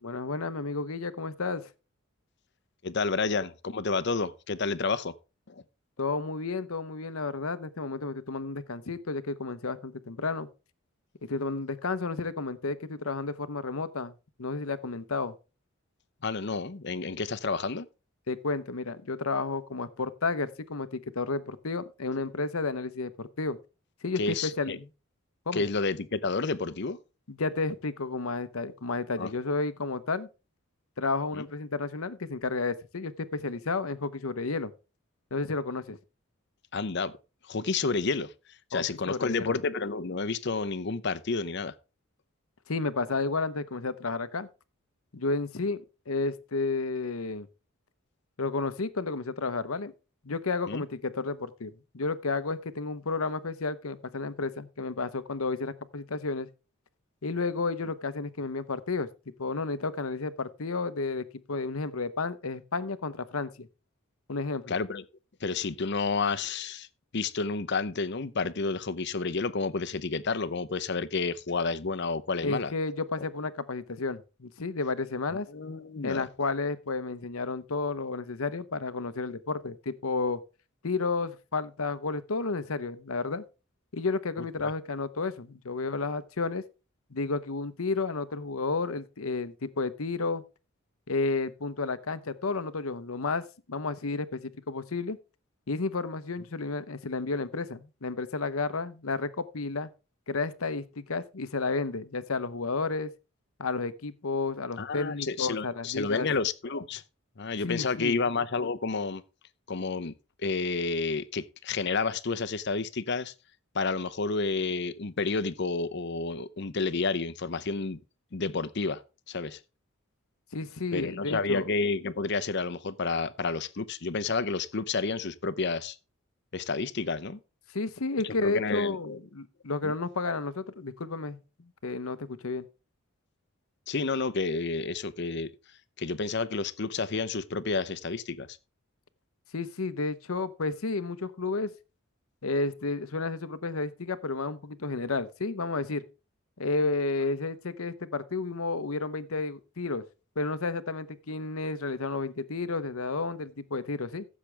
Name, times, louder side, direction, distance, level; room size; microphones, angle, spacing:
voice 1, 0.0-1.7 6.0-10.5 11.2-14.1 14.4-15.3 18.3-23.6 24.0-24.9 25.5-25.6 27.3-30.3 31.0-34.7 35.3-36.0 38.7-39.6 42.7-44.5 45.1-47.5 48.4-49.9 50.2-56.5 57.2-59.1 59.4-63.7 64.3-64.7 72.4-75.5 76.0-80.4 80.8-83.4 83.9-86.6 87.1-90.4 91.1-95.2 95.7-99.9 100.3-103.1 103.6-106.3 107.6-108.2 120.5-121.6 127.7-131.4 131.8-132.7 139.5-141.7 142.4-146.0 146.6-150.0 150.4-154.2, left 3 dB, 80° left, 0.9 m, -32 dB
voice 2, 2.8-5.1 5.5-5.6 16.2-17.9 24.2-24.8 25.5-27.0 29.2-29.3 31.3-31.4 36.7-37.1 37.5-38.3 38.7-41.7 50.7-50.8 64.7-65.0 65.4-66.9 67.1-72.7 73.2-73.3 75.5-76.3 84.6-84.7 104.8-107.0 107.4-109.2 109.7-110.1 110.4-113.3 113.7-118.0 118.3-119.0 119.3-119.6 120.9-126.0 126.5-127.4 128.2-129.2 129.8-129.9 133.9-135.5 136.0-138.6, left 4 dB, 55° left, 0.7 m, -30 dB
15.0 x 7.5 x 3.4 m
head